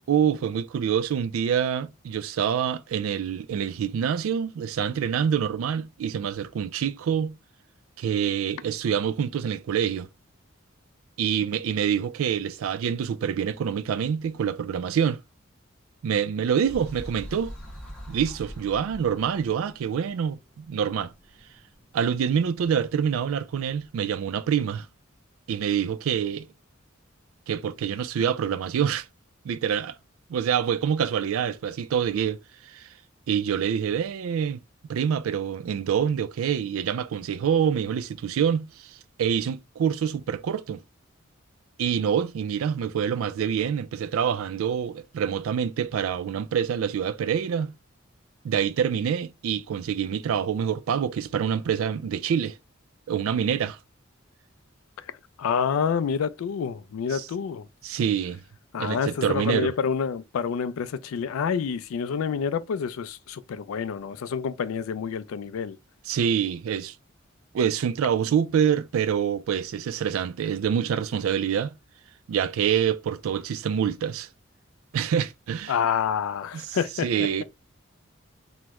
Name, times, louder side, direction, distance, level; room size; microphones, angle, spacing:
voice 1, 0.1-7.4 8.0-10.1 11.2-15.2 16.0-17.5 18.1-21.1 21.9-24.9 25.5-26.5 27.5-29.1 29.4-30.0 30.3-32.4 32.6-32.9 33.3-34.6 34.9-38.9 39.2-40.8 41.8-47.7 48.4-52.6 53.1-53.8 57.1-57.2 57.8-58.4 58.8-59.7 66.1-66.9 67.5-71.7 72.3-74.3 74.9-75.8 76.5-77.4, right 8 dB, 85° right, 0.3 m, -26 dB
sound 1, 16.6-24.0, equal, 5° left, 0.6 m, -45 dB
voice 2, 55.4-57.7 58.7-65.8 75.7-77.3, left 6 dB, 85° left, 0.3 m, -28 dB
3.0 x 2.1 x 3.4 m
head